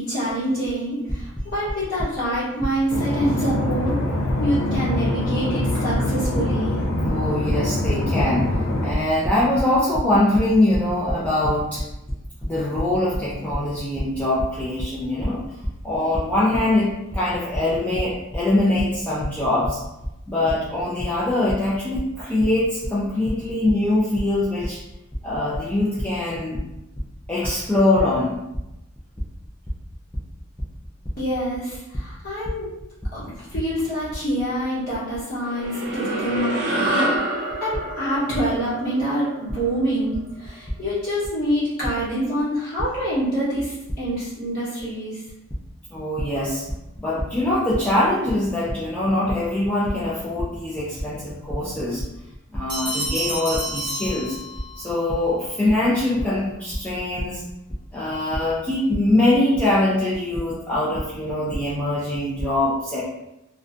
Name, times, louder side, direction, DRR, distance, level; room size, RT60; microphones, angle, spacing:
voice 1, 0.0-4.0 4.4-6.8 31.2-32.7 33.1-37.2 37.6-45.2, equal, 50° left, -11 dB, 0.9 m, -26 dB
sound 1, 2.9-8.9, left 1 dB, 85° left, 0.4 m, -24 dB
voice 2, 7.0-11.8 12.4-15.4 15.8-19.8 20.3-24.8 25.2-26.6 27.3-28.4 45.9-46.7 47.0-52.0 52.5-54.4 54.8-57.4 57.9-63.1, left 1 dB, 10° left, -9 dB, 0.3 m, -22 dB
sound 2, 35.4-40.1, right 1 dB, 60° right, 0.5 m, -27 dB
sound 3, 52.7-54.9, right 1 dB, 25° right, 0.8 m, -29 dB
2.5 x 2.1 x 2.4 m, 0.90 s
head